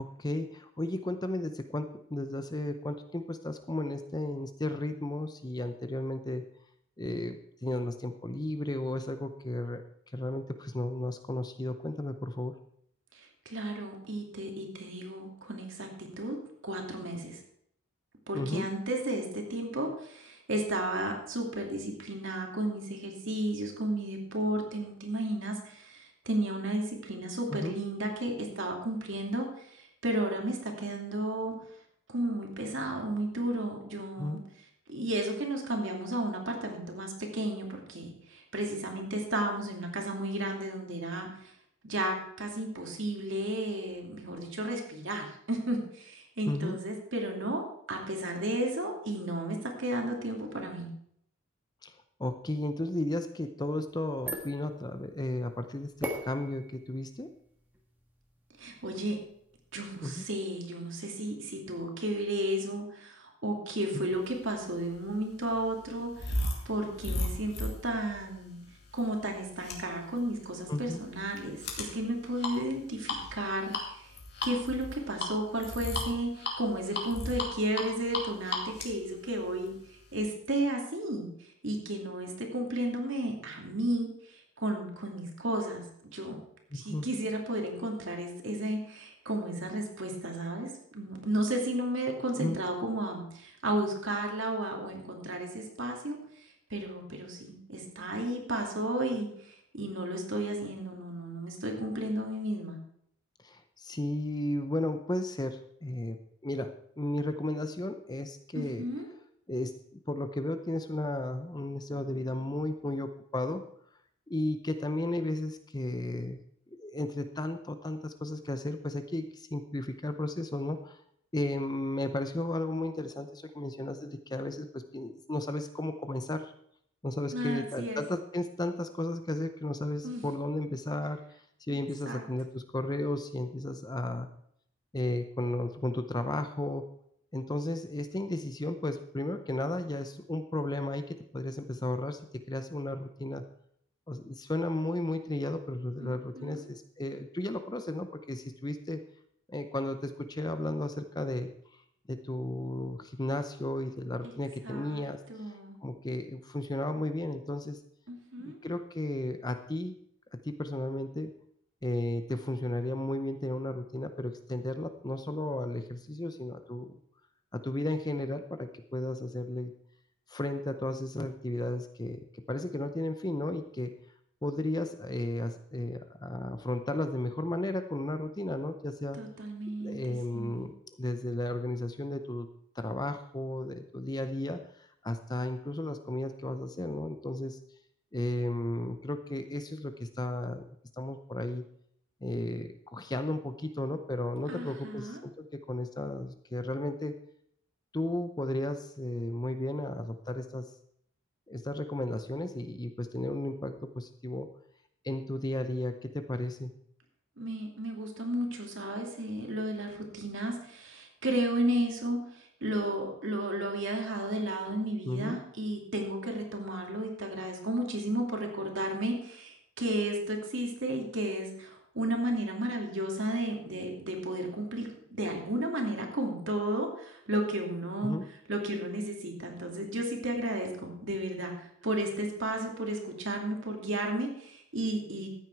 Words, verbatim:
Okey. Oye, cuéntame, ¿desde cuán desde hace cuánto tiempo estás como en este en este ritmo? Si anteriormente, eh, tenías más tiempo libre, o es algo que re que realmente, pues, no no has conocido. Cuéntame, por favor. Claro, y te y te digo con exactitud, cuatro meses, porque Ujú. antes de este tiempo estaba superdisciplinada con mis ejercicios, con mi deporte, no te imaginas, tenía una disciplina Ujú. superlinda que estaba cumpliendo, pero ahora me está quedando como muy pesado, muy duro. Yo Ujú. y eso que nos cambiamos a un apartamento más pequeño, porque precisamente estábamos en una casa muy grande donde era ya casi imposible, mejor dicho, respirar. Ujú. Entonces, pero no, a pesar de eso, y no me está quedando tiempo para mí. Okey, entonces, ¿dirías que todo esto vino a trave eh, a partir de este cambio que tuviste? Oye, yo no Ujú. sé, yo no sé si si tuvo que ver eso, o qué fue Ujú. lo que pasó de un momento a otro, porque me siento tan como tan estancada con mis cosas Ujú. personales. Es que no he podido identificar qué fue lo que pasó, cuál fue ese como ese punto de quiebre, ese detonante que hizo que hoy esté así, y que no esté cumpliéndome a mí con con mis cosas. Yo sí Ujú. quisiera poder encontrar es ese como esa respuesta, ¿sabes? No no sé si no me he Mm. concentrado como a a buscarla, o a o a encontrar ese espacio, pero pero sí, está ahí, pasó y y no lo estoy haciendo, no no no me estoy cumpliendo a mí misma. Sí, bueno, puede ser. Eh, mira, mi recomendación es que, Ujú. es por lo que veo, tienes una un estilo de vida muy, muy ocupado, y que también hay veces que entre tanto tantas cosas que hacer, pues, hay que simplificar procesos, ¿no? Eh, me pareció algo muy interesante eso que mencionaste de que a veces, pues, piens no sabes cómo comenzar, no sabes qué Así ta es. tantas tienes tantas cosas que hacer que no sabes por Mm. dónde empezar, si hoy empiezas a Exacto. atender tus correos, si empiezas a eh, con los con tu trabajo. Entonces, esta indecisión, pues, primero que nada, ya es un problema ahí que te podrías empezar a ahorrar si te creas una rutina. O s suena muy, muy trillado, pero lo de las rutinas Ujú. es eh, tú ya lo conoces, ¿no? Porque si estuviste eh, cuando te escuché hablando acerca de de tu gimnasio y de la rutina que tenías, Exacto. como que funcionaba muy bien. Entonces, Ujú. creo que a ti a ti personalmente, eh, te funcionaría muy bien tener una rutina, pero extenderla no solo al ejercicio, sino a tu a tu vida en general, para que puedas hacerle frente a todas esas actividades que que parece que no tienen fin, ¿no? Y que podrías, eh, as eh, afrontarlas de mejor manera con una rutina, ¿no? Ya sea, Totalmente, sí. em, desde la organización de tu trabajo, de tu día a día, hasta incluso las comidas que vas a hacer, ¿no? Entonces, em, creo que eso es lo que está estamos por ahí, eh, cojeando un poquito, ¿no? Pero no te preocupes, Ajá. siento que con estas que realmente tú podrías, eh, muy bien adoptar estas estas recomendaciones y y, pues, tener un impacto positivo en tu día a día, ¿qué te parece? Me me gusta mucho, ¿sabes? Eh, lo de las rutinas, creo en eso, lo lo lo había dejado de lado en mi vida Ujú. y tengo que retomarlo, y te agradezco muchísimo por recordarme que esto existe y que es una manera maravillosa de de de poder cumplir de alguna manera con todo lo que uno Ujú. lo que uno necesita. Entonces, yo sí te agradezco, de verdad, por este espacio, por escucharme, por guiarme y y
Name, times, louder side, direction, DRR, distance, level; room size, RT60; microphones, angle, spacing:
voice 1, 0.0-6.4 7.0-9.8 10.1-12.6 18.3-18.7 27.5-27.8 34.2-34.4 46.4-46.8 51.8-57.3 60.0-60.2 63.9-64.1 70.7-71.0 86.7-87.1 92.3-92.6 103.4-108.9 109.5-109.7 110.1-113.6 114.3-116.4 116.8-121.0 121.3-126.5 127.0-131.2 131.7-134.3 134.9-136.9 137.3-142.2 142.5-143.5 144.1-149.0 149.5-151.8 152.1-157.8 158.4-159.9 160.3-161.3 161.8-167.0 167.5-169.7 170.3-173.9 174.4-179.2 179.8-182.5 182.7-187.6 188.1-190.6 190.9-191.6 192.2-197.1 197.9-200.7 201.5-204.5 205.0-206.7 215.1-215.4 228.0-228.3, left 1 dB, 20° left, 9 dB, 0.6 m, -34 dB
voice 2, 13.5-16.4 16.6-17.4 18.3-31.5 32.1-34.4 34.9-41.3 41.8-50.9 58.6-59.2 59.7-66.4 66.7-68.6 68.9-74.1 74.4-79.7 80.1-81.3 81.6-84.1 84.6-85.8 86.1-86.4 86.7-96.2 96.7-102.8 108.5-109.1 127.3-128.0 130.0-130.3 131.7-131.8 132.1-132.2 146.0-146.7 154.6-155.8 158.1-158.6 179.2-180.7 194.5-195.2 207.4-228.1 228.5-235.3, right 1 dB, 60° right, 2 dB, 2.6 m, -33 dB
sound 1, 53.8-60.0, right 1 dB, 10° right, 1.6 m, -43 dB
sound 2, 64.6-80.2, left 2 dB, 50° left, 2.6 m, -37 dB
14.0 x 9.4 x 4.6 m, 0.68 s
head